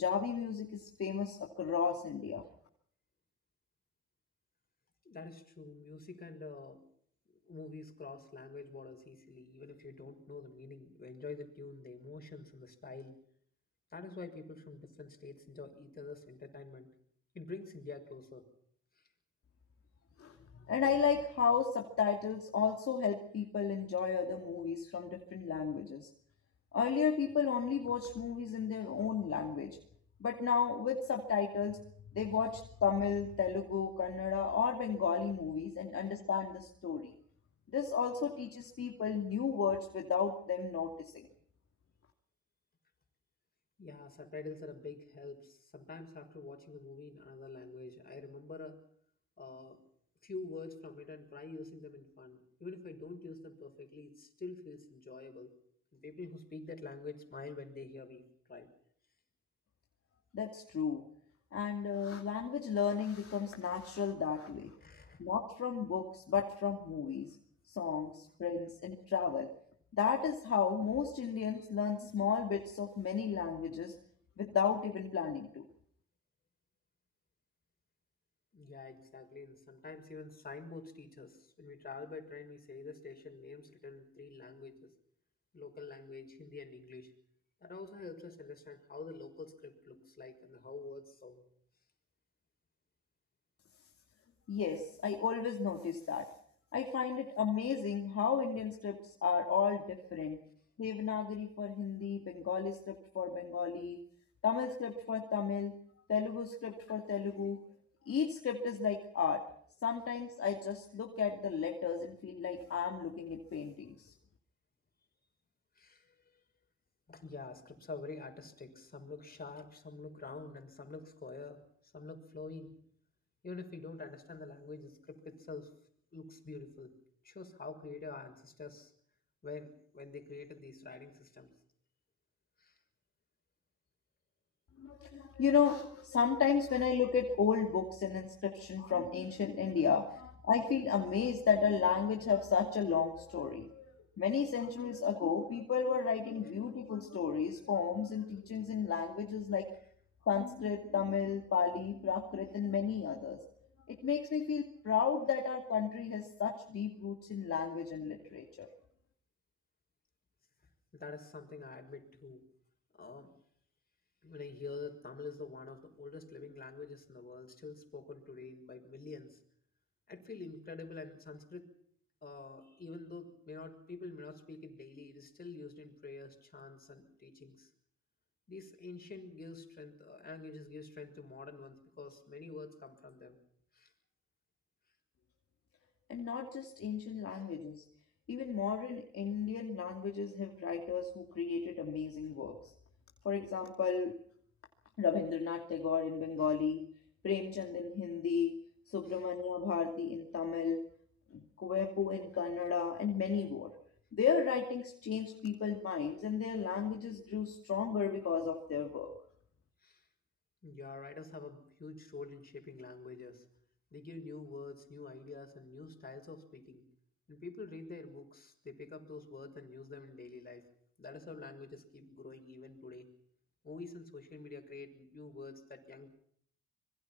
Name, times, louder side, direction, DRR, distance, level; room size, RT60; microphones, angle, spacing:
voice 1, 0.0-2.4 20.2-20.4 20.7-26.1 26.7-29.8 30.2-31.8 32.1-37.1 37.7-41.3 60.3-61.0 61.5-64.7 65.2-67.3 67.7-69.5 69.9-73.9 74.4-75.6 94.5-96.3 96.7-100.4 100.8-104.0 104.4-105.7 106.1-107.6 108.1-109.4 109.8-114.1 134.8-143.9 144.2-149.7 150.3-153.4 153.9-158.7 186.1-187.8 188.3-192.7 193.2-194.1 195.0-196.8 197.2-198.6 198.9-200.8 201.3-203.7 204.1-209.1, left 7 dB, 50° left, 3 dB, 2.7 m, -33 dB
voice 2, 5.0-6.8 7.5-13.1 13.9-16.9 17.3-18.5 19.0-19.1 43.8-48.8 49.4-49.8 50.2-55.5 55.9-58.2 58.5-58.7 64.8-65.2 78.5-84.9 85.5-87.1 87.6-91.4 115.8-116.2 117.1-121.6 121.9-122.7 123.4-125.7 126.1-126.9 127.2-128.9 129.4-131.5 132.6-132.8 160.9-162.4 162.9-163.3 164.2-169.4 170.1-171.7 172.2-177.7 178.5-183.4 183.7-183.9 187.3-187.5 199.1-199.2 209.8-210.1 210.6-213.4 213.9-216.9 217.3-220.6 221.0-223.1 223.6-226.1, left 4 dB, 30° left, 5 dB, 6.3 m, -47 dB
26.0 x 22.5 x 5.9 m, 0.63 s
cardioid pair, 90°, 30 cm